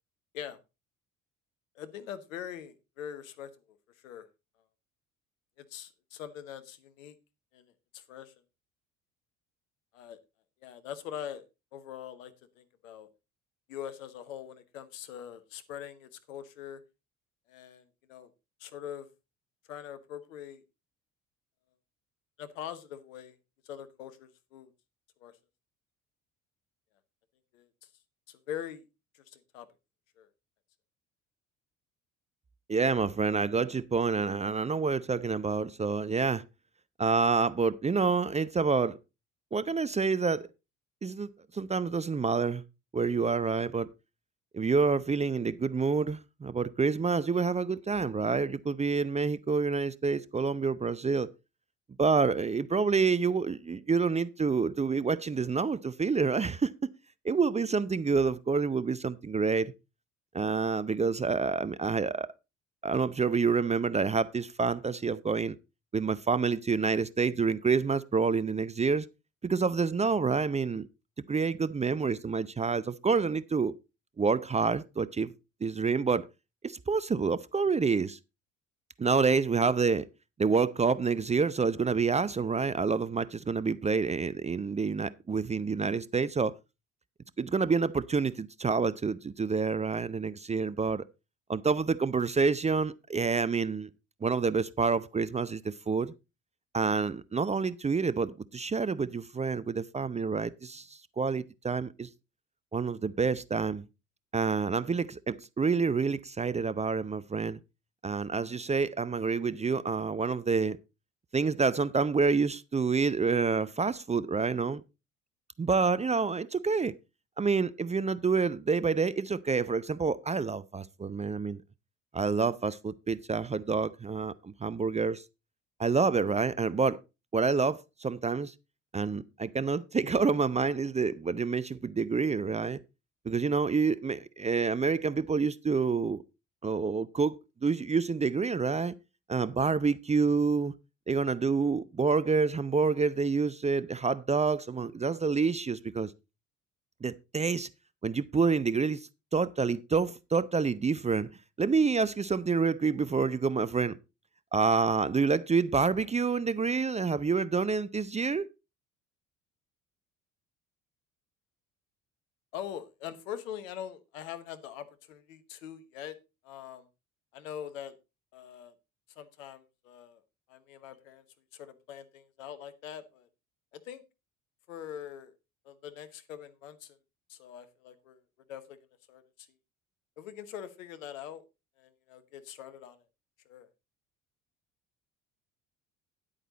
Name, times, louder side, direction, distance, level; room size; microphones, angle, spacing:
voice 1, 1.7-3.8 4.0-4.3 5.6-7.2 7.5-8.3 9.9-10.2 10.6-11.5 11.7-13.1 13.7-16.8 17.5-18.3 18.6-19.1 19.7-20.6 22.4-23.4 23.6-24.7 25.2-25.3 27.5-27.9 28.3-28.8 29.1-29.7 30.2-30.3 162.5-166.2 166.4-166.9 167.3-167.9 168.3-168.7 169.1-170.2 170.5-171.2 171.5-173.3 173.7-174.0 174.7-175.3 175.6-177.0 177.3-178.2 178.5-178.8 179.1-179.5 180.2-181.4 181.8-183.0 183.4-183.7, left 10 dB, 75° left, 1.2 m, -43 dB
voice 2, 32.7-36.4 37.0-39.0 39.5-40.5 41.0-41.3 41.5-42.6 42.9-43.9 44.5-51.3 52.0-56.9 57.2-59.7 60.3-62.3 62.8-65.6 65.9-69.1 69.4-70.9 71.3-73.7 74.2-75.3 75.6-76.3 76.6-78.2 79.0-80.1 80.4-86.5 87.4-91.0 91.5-93.9 94.2-96.1 96.7-102.1 102.7-103.8 104.3-107.6 108.0-110.8 111.3-114.8 115.6-116.9 117.4-121.6 122.1-125.2 125.8-127.0 127.3-128.5 128.9-132.8 133.2-136.2 136.6-137.4 137.6-138.9 139.3-140.7 141.1-146.1 147.0-147.7 148.0-151.3 151.6-154.0 154.5-158.5, right 5 dB, 15° right, 0.6 m, -28 dB
10.0 x 8.8 x 4.0 m
figure-of-eight pair, 55°, 40 cm